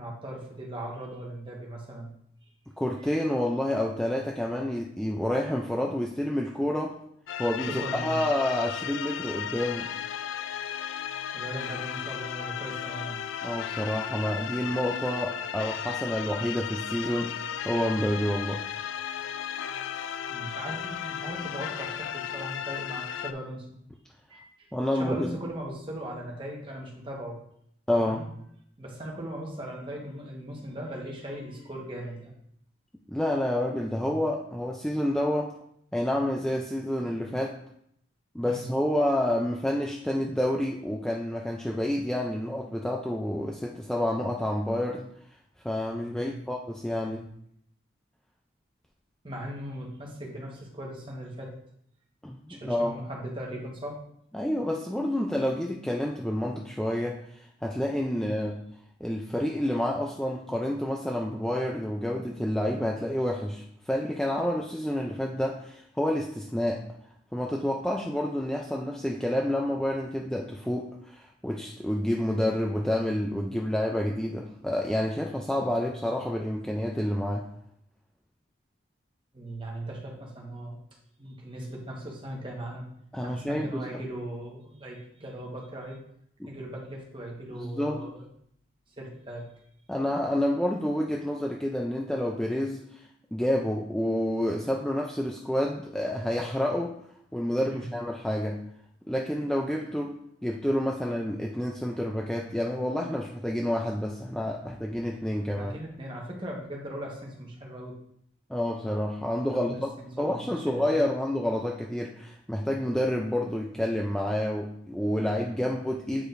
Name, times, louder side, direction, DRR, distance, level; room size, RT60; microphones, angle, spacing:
voice 1, 0.0-2.1 3.0-3.1 7.7-8.3 11.3-13.2 20.3-23.7 24.3-24.7 24.9-27.4 28.0-28.3 28.8-32.3 38.4-38.7 46.1-46.4 49.2-51.5 52.5-54.0 58.1-58.3 79.3-80.8 81.2-82.9 83.2-86.0 86.4-88.2 89.0-89.5 97.7-97.9 105.6-108.0 109.5-111.0, right 1 dB, 25° right, -2 dB, 1.3 m, -38 dB
voice 2, 2.8-7.0 7.4-9.9 13.4-18.6 24.7-25.3 27.9-28.2 33.1-35.6 35.9-37.6 38.3-45.1 45.6-47.3 52.2-52.9 54.3-58.6 59.0-66.9 67.3-77.5 83.1-84.0 86.4-86.5 87.5-88.0 89.9-96.9 97.3-98.6 99.1-100.1 100.4-105.7 108.5-109.9 110.2-116.2, left 1 dB, 5° left, -1 dB, 0.4 m, -29 dB
sound 1, 7.3-23.3, left 9 dB, 75° left, 0.3 m, -35 dB
8.5 x 4.8 x 2.6 m, 0.70 s
head